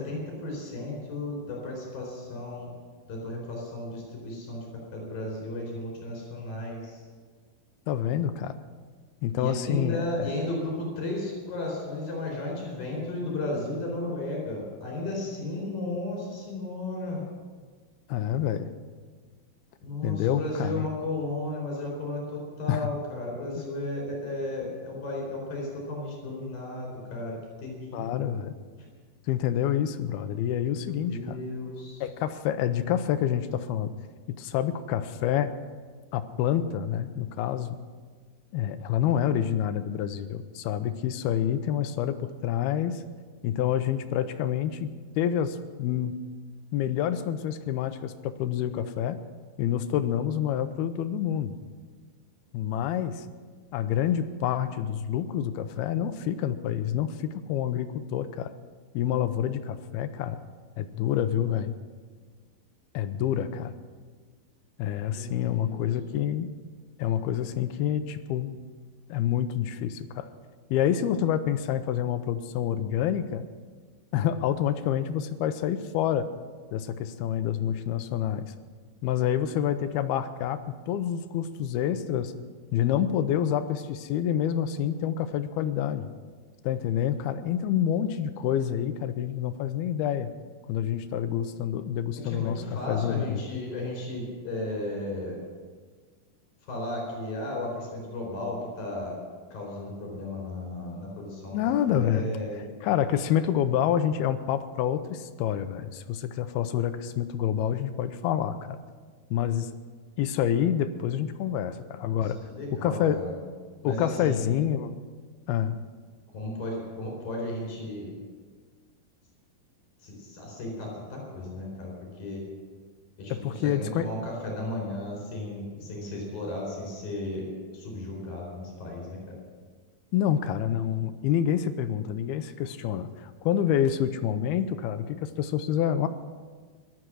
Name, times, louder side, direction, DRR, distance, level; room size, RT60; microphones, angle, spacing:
voice 1, 0.0-2.7 3.1-4.7 4.9-7.0 9.4-17.3 19.8-28.4 30.7-32.0 65.0-65.9 92.2-95.4 96.6-99.1 99.5-102.6 112.1-113.3 113.8-114.4 116.3-118.1 120.0-122.4 123.2-127.5 127.7-129.3, left 2 dB, 65° left, -1 dB, 6.0 m, -34 dB
voice 2, 7.9-8.6 9.2-10.3 18.1-18.7 20.0-20.9 22.7-22.9 27.9-28.5 29.3-31.4 32.0-33.9 34.3-35.5 36.1-37.8 38.5-43.0 43.4-46.2 46.7-49.2 49.6-51.6 52.5-53.2 53.7-58.5 58.9-60.4 60.8-61.8 62.9-63.7 64.8-66.5 67.0-68.5 69.1-70.3 70.7-73.5 74.1-76.3 76.7-78.5 79.0-82.3 82.7-86.1 86.6-90.3 90.7-93.4 101.5-102.3 102.8-108.8 109.3-109.7 110.2-112.4 112.7-113.2 113.8-115.0 115.5-115.8 123.3-124.1 130.1-136.1, left 10 dB, 90° left, 11 dB, 2.7 m, -27 dB
18.0 x 12.5 x 6.3 m, 1.5 s
omnidirectional pair, 4.5 m